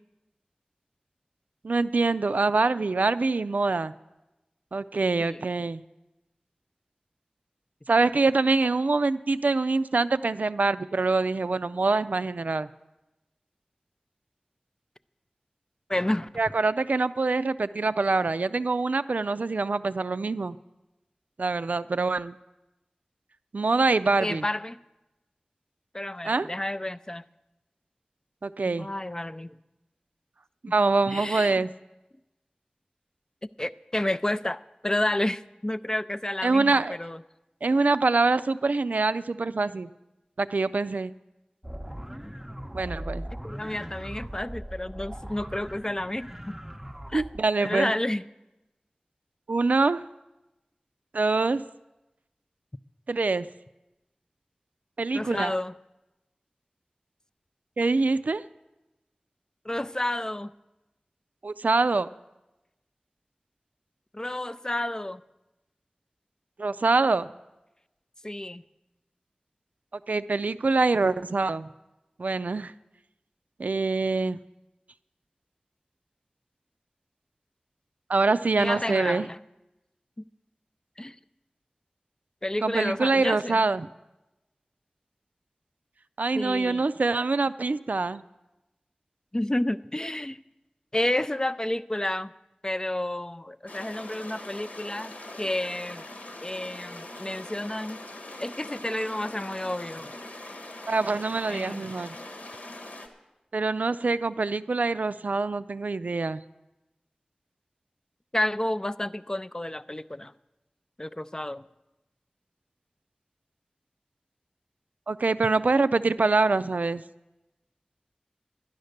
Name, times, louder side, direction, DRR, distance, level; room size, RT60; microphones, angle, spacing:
voice 1, 1.6-3.9 4.7-5.8 7.9-12.7 16.4-20.6 21.4-22.3 23.5-24.4 26.2-26.5 28.4-28.9 30.6-31.7 36.4-37.0 37.6-39.9 40.4-41.1 42.7-43.2 47.1-47.9 49.5-50.0 51.1-51.6 53.1-53.5 55.0-55.5 57.8-58.4 61.4-62.1 66.6-67.3 70.1-71.7 72.2-72.7 73.6-74.4 78.1-79.3 82.6-83.9 86.2-88.2 100.9-102.1 103.5-106.4 115.1-117.0, right 3 dB, 80° right, 14 dB, 0.3 m, -25 dB
voice 2, 15.9-16.3 24.2-24.8 25.9-27.2 28.7-29.6 31.1-31.6 33.6-37.2 43.4-46.5 47.1-47.2 47.6-48.2 55.1-55.7 59.6-60.5 64.1-65.2 68.2-68.6 78.6-79.4 81.0-81.2 82.4-83.6 86.3-86.9 89.3-90.4 90.9-92.3 92.6-96.0 96.4-98.0 98.4-100.1 101.5-101.9 108.3-110.3 111.0-111.6, left 1 dB, 25° left, 14 dB, 0.4 m, -30 dB
ovni acelerator, 41.6-47.4, equal, 10° right, 0.7 m, -39 dB
sound 1, 93.7-103.1, left 1 dB, 65° left, 1.4 m, -42 dB
11.0 x 10.5 x 6.5 m, 1.0 s
wide cardioid pair, 50°, 3 cm